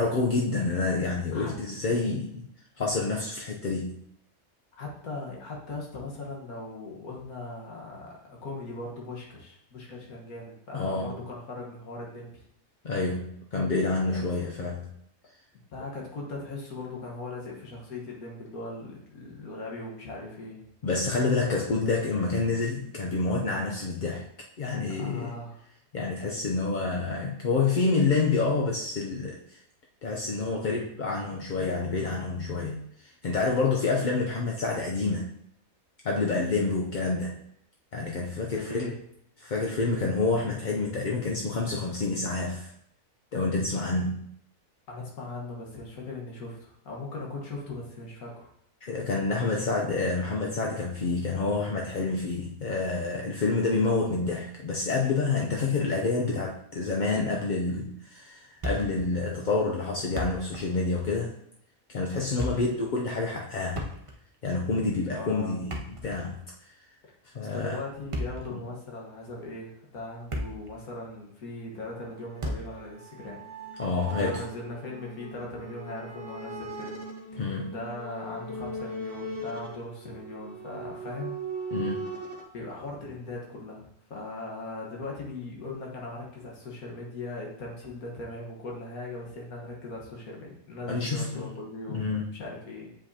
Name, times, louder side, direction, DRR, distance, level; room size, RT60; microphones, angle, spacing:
voice 1, 0.0-2.4 2.8-4.0 10.7-11.2 12.8-14.9 20.8-24.2 24.6-25.3 25.9-29.6 30.0-35.3 36.0-37.3 37.9-39.0 39.4-42.7 43.3-44.3 48.8-61.3 61.9-63.9 64.4-66.4 67.3-67.8 68.5-68.6 73.8-74.4 77.4-77.7 81.7-82.1 90.9-91.5 91.9-92.3, left 3 dB, 55° left, -1 dB, 0.5 m, -28 dB
voice 2, 4.8-12.3 14.1-14.3 15.7-20.6 25.0-25.6 33.8-34.0 38.4-38.9 44.9-48.5 62.5-62.8 65.1-65.6 67.4-73.4 74.1-77.0 77.3-81.3 82.5-92.9, left 2 dB, 80° left, -2 dB, 1.8 m, -39 dB
Thump thud, 58.6-59.1 59.4-59.5 60.0-60.7 61.0-61.2 62.1-62.8 63.7-64.4 65.5-66.5 67.9-68.6 69.3-69.4 70.0-70.8 71.0-71.2 72.4-72.8, equal, 30° right, 0.6 m, -35 dB
sound 1, 71.8-82.4, right 2 dB, 50° right, 1.1 m, -39 dB
7.5 x 5.0 x 2.8 m, 0.72 s
omnidirectional pair, 1.5 m